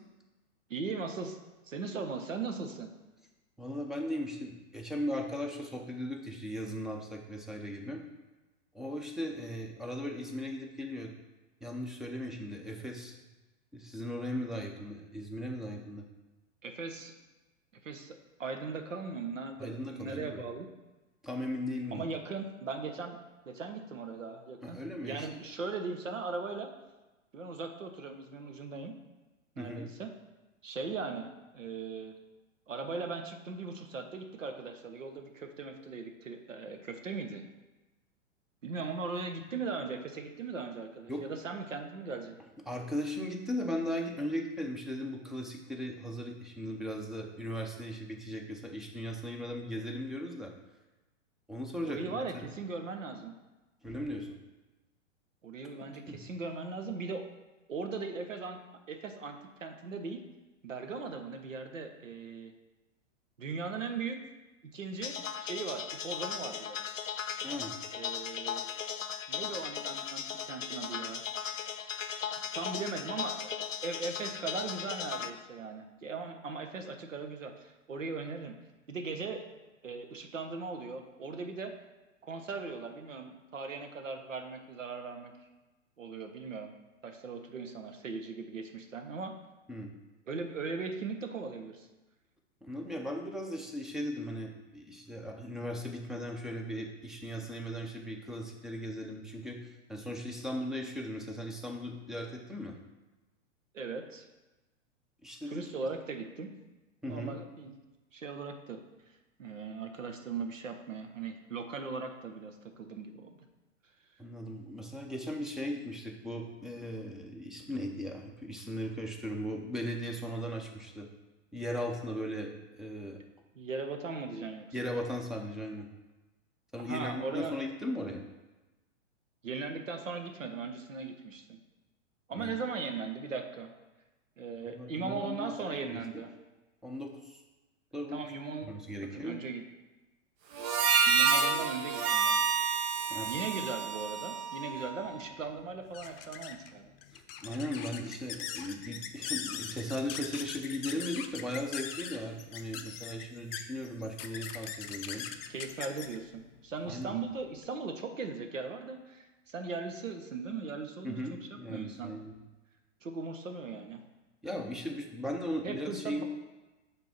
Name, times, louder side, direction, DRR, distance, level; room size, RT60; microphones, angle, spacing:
voice 1, 0.7-1.4 1.6-3.0 16.6-17.1 17.8-20.7 21.9-26.7 27.3-28.9 29.6-30.1 30.6-32.1 32.7-37.4 38.6-42.4 51.9-53.3 55.4-57.2 57.7-58.6 58.9-60.2 60.6-62.5 63.4-64.2 64.7-66.8 68.0-68.6 69.3-71.2 72.5-78.5 78.9-79.5 79.8-81.7 82.2-85.3 86.0-86.7 87.0-89.3 90.3-91.9 103.7-104.3 105.5-106.5 107.1-107.8 108.1-108.8 109.4-113.4 123.5-124.9 126.9-127.5 129.4-131.4 132.3-133.7 134.4-136.3 138.1-138.7 139.1-139.6 141.1-142.4 143.3-146.9 155.5-162.2 163.0-164.0 165.6-166.2, right 4 dB, 80° right, 6 dB, 1.0 m, -39 dB
voice 2, 3.6-8.0 8.7-11.1 11.6-13.2 13.7-16.1 19.6-20.4 21.2-22.1 24.6-25.4 29.6-29.9 41.1-41.3 42.7-50.5 51.5-52.5 53.8-54.4 56.1-56.2 67.4-67.8 89.7-89.9 92.6-102.7 105.2-105.6 107.0-107.3 114.2-121.1 121.5-123.2 124.7-125.9 126.7-128.2 132.4-132.5 134.6-136.2 136.8-137.4 137.9-138.2 138.6-139.4 143.1-143.4 147.1-155.2 156.9-157.2 161.0-162.3 164.4-166.2, equal, ahead, 1 dB, 0.6 m, -38 dB
Banjo ish, 65.0-75.3, left 8 dB, 90° left, 0.6 m, -37 dB
Harmonica, 140.6-145.2, right 5 dB, 40° right, 0.8 m, -28 dB
sound 1, 144.8-157.7, left 9 dB, 50° left, 0.6 m, -42 dB
6.9 x 3.6 x 5.9 m, 1.1 s
hypercardioid pair, 110°, 38 cm